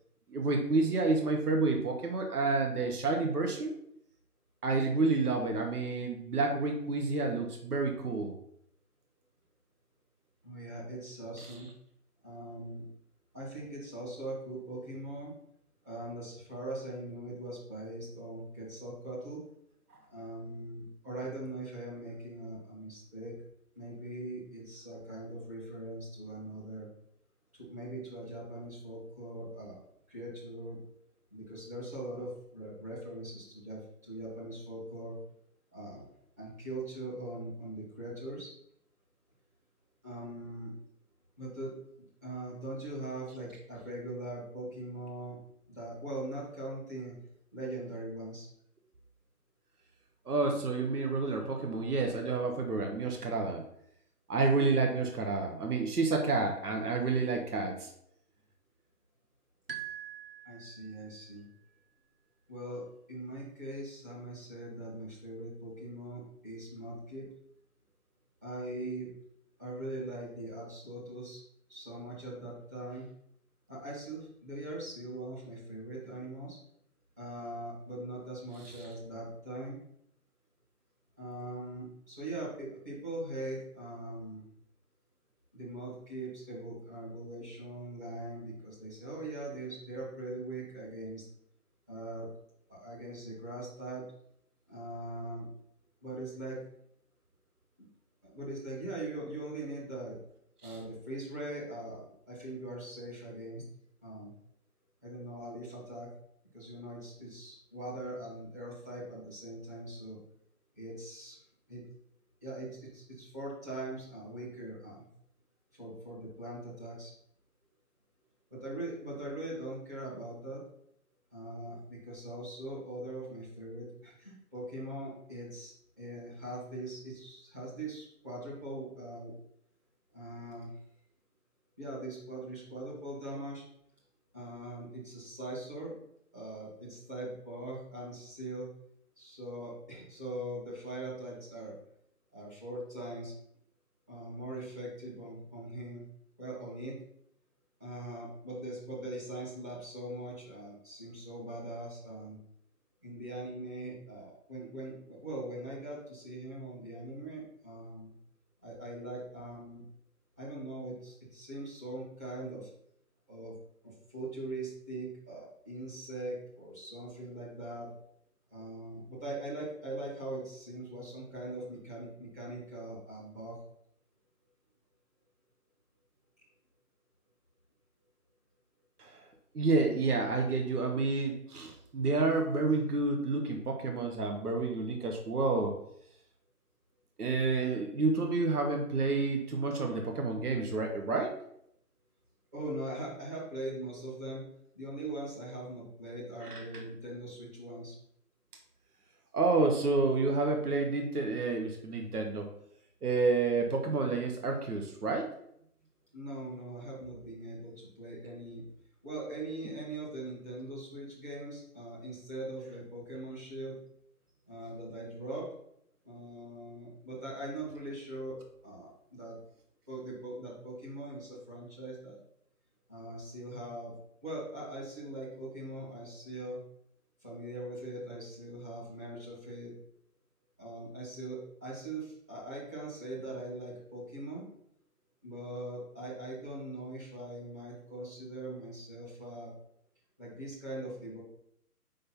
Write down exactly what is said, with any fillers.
Rayquaza is my favorite Pokemon, and the shiny version, I really love it. I mean, Black Rayquaza looks very cool. Oh yeah, it's awesome. Um, I think it's also a cool Pokemon. And as far as I knew, it was based on Quetzalcoatl. Um, or I don't know if I am making a, a mistake. Maybe it's a kind of reference to another, to maybe to a Japanese folklore uh, creature, because there's a lot of re- references to Jap- to Japanese folklore uh, and culture on on the creatures. Um, but the, uh, don't you have like a regular Pokemon that, well, not counting legendary ones? Oh, so you mean regular Pokemon? Yes, I do have a favorite, Mioscarada. I really like Mioscarada. I mean, she's a cat, and I really like cats. I see, I see. Well, in my case, I might say that my favorite Pokemon is Mudkip. I I really like the Axolotls so much at that time. I, I still they are still one of my favorite animals, uh, but not as much as that time. Um, so yeah, pe- people hate um, the Mudkip's evol- uh, evolution line because they say, oh yeah, they they are pretty weak against uh, against the grass types. Um, but it's like but it's like yeah, you you only need the uh, the freeze ray. Uh, I think you are safe against um, I don't know, a leaf attack, because you know it's it's water and earth type at the same time. So it's it yeah it's it's it's four times uh, weaker uh, for for the plant attacks. But I really but I really don't care about that, uh, because also other of my favorite Pokemon, it's it has this it has this quadruple uh, uh, yeah this quadri quadruple damage. Um, it's a Scizor. Uh, it's type Bug and Steel, so so the fire attacks are are four times uh, more effective on, on him. Well, on it. Uh, but this but the design slaps so much and seems so badass. And in the anime, uh, when when well when I got to see him on the anime, um, I I like um I don't know, it's it seems some kind of of a futuristic uh, insect or something like that. Uh, but I, I like I like how it seems was some kind of mechanic mechanical uh, bug. Yeah, yeah, I get you. I mean, they are very good looking Pokemons and very unique as well. Uh, you told me you haven't played too much of the Pokemon games, right? Right? Oh no, I have I have played most of them. The only ones I have not played are the Nintendo Switch ones. Oh, so you haven't played Nintendo, uh, Nintendo, uh, Pokemon Legends Arceus, right? No, no, I have not been able to play any, well, any any of the Nintendo Switch games uh, instead of the Pokemon Shield uh, that I dropped. Uh, but I, I'm not really sure uh, that po- the po- that Pokemon is a franchise that uh, still have. Well, I, I still like Pokemon. I still familiar with it. I still have merch of it. Um, I still I still I I can say that I like Pokemon, but I, I don't know if I might consider myself uh, like this kind of devote.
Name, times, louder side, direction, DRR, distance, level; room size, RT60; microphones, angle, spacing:
voice 1, 0.3-3.8 4.6-8.4 11.4-11.5 50.3-53.6 54.3-57.9 100.6-100.8 179.0-179.2 179.5-185.8 187.2-191.3 196.4-196.6 199.3-202.5 203.0-205.3, right 3 dB, 75° right, 3 dB, 1.1 m, -29 dB
voice 2, 10.4-11.7 12.2-12.9 13.3-15.3 15.8-19.4 20.1-23.3 23.7-26.9 27.5-29.8 30.1-30.8 31.3-35.2 35.7-36.1 36.4-38.5 40.0-40.7 41.4-41.8 42.2-45.4 45.7-47.1 47.5-48.5 60.4-61.5 62.5-67.3 68.4-69.1 69.6-71.4 71.7-73.1 73.7-76.6 77.2-79.8 81.2-84.5 85.5-91.2 91.9-92.3 92.7-94.0 94.7-95.5 96.0-96.6 98.2-100.2 100.6-103.6 104.0-104.3 105.0-106.1 106.5-110.2 110.7-111.4 111.7-111.8 112.4-115.1 115.7-117.1 118.5-120.6 121.3-129.3 130.1-130.7 131.8-133.6 134.3-135.9 136.3-138.7 139.2-141.7 142.3-143.3 144.1-146.1 146.4-147.0 147.8-152.4 153.0-158.1 158.6-159.8 160.4-162.7 163.3-163.5 163.8-167.9 168.5-173.6 192.5-194.4 194.7-197.9 206.1-208.6 209.0-213.8 214.5-215.5 216.0-219.4 219.9-222.2 222.9-223.9 224.2-226.6 227.2-229.7 230.6-234.4 235.2-239.5 240.2-241.2, right 1 dB, 10° right, -8 dB, 1.1 m, -41 dB
sound 1, 59.7-61.2, right 10 dB, 40° right, 0.7 m, -44 dB
5.2 x 3.9 x 5.6 m, 0.72 s
figure-of-eight pair, 160°, 46 cm